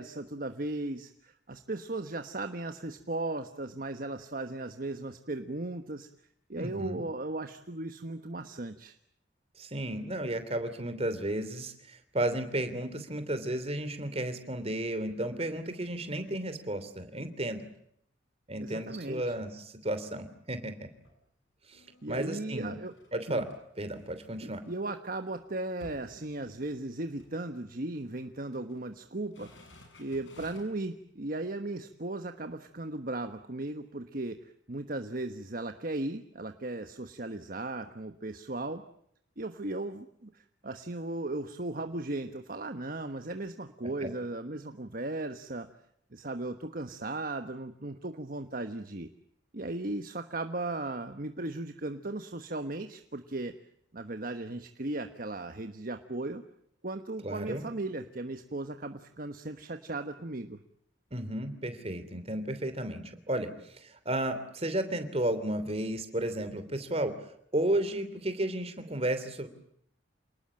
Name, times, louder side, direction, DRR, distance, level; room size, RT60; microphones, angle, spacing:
voice 1, 0.0-6.1 6.5-9.0 18.6-19.4 22.0-23.0 23.3-23.4 24.4-29.5 30.0-34.4 34.7-38.8 39.4-45.7 46.1-49.1 49.5-53.5 53.9-56.4 56.8-60.6, right 2 dB, 50° right, 8 dB, 1.3 m, -37 dB
voice 2, 6.6-7.0 9.6-17.6 18.5-20.9 21.7-21.8 22.1-22.7 23.1-23.4 23.8-24.6 44.0-44.1 57.2-57.6 61.1-67.1 67.5-69.5, right 1 dB, 35° right, 9 dB, 3.0 m, -33 dB
sound 1, 20.8-21.3 21.7-24.8 25.1-25.2 25.5-26.9 27.1-27.4 28.2-28.8 29.2-30.8 31.4-31.5, left 1 dB, 80° left, 7.6 m, -56 dB
28.5 x 19.5 x 8.8 m, 0.72 s
head